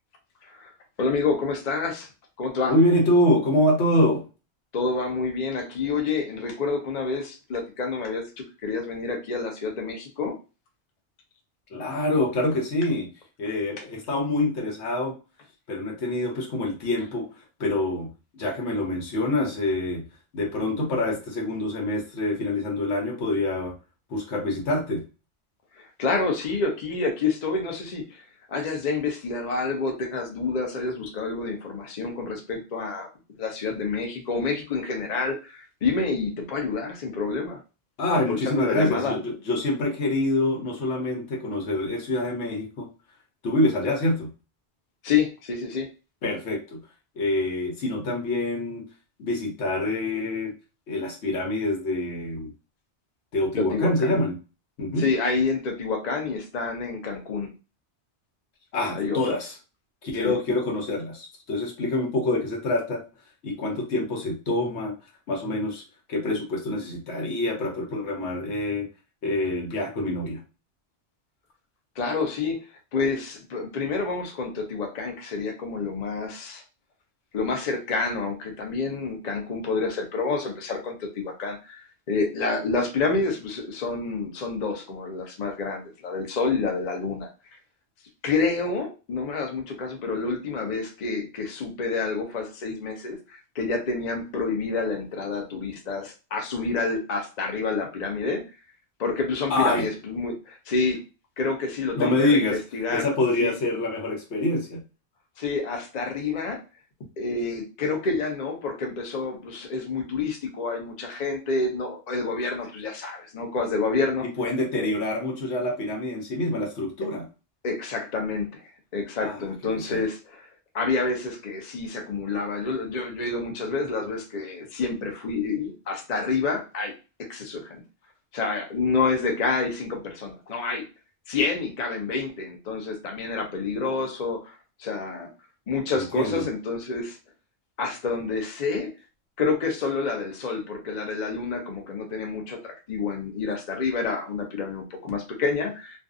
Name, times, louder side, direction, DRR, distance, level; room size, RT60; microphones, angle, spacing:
voice 1, 1.0-2.1 2.4-2.7 4.7-10.3 25.8-37.6 38.3-39.1 45.0-45.9 53.6-54.2 55.0-57.5 58.9-59.4 60.1-60.3 72.0-72.6 72.9-76.6 77.3-81.8 82.1-87.3 88.2-98.4 99.0-101.0 101.4-103.1 103.4-103.5 105.4-106.6 107.2-114.3 114.7-114.9 117.6-118.6 118.9-120.5 120.7-126.9 127.3-127.8 128.3-130.8 131.3-135.3 135.7-137.2 137.8-138.9 139.4-146.0, left 4 dB, 50° left, 2 dB, 0.6 m, -28 dB
voice 2, 2.7-4.2 11.7-13.1 13.4-15.1 15.7-17.3 17.6-18.1 18.4-20.0 20.3-23.7 24.1-25.0 38.0-42.9 43.4-44.3 46.2-46.8 47.2-48.9 49.2-50.5 50.9-52.5 53.3-54.3 54.8-55.1 58.7-59.5 60.0-63.0 63.4-64.9 65.3-65.8 66.1-68.9 69.2-70.4 99.5-99.9 102.0-102.5 102.9-104.8 114.4-117.3 119.2-119.4 119.7-120.0 135.9-136.4, left 1 dB, 75° left, 1 dB, 1.0 m, -25 dB
2.5 x 2.3 x 2.4 m, 0.31 s
omnidirectional pair, 1.2 m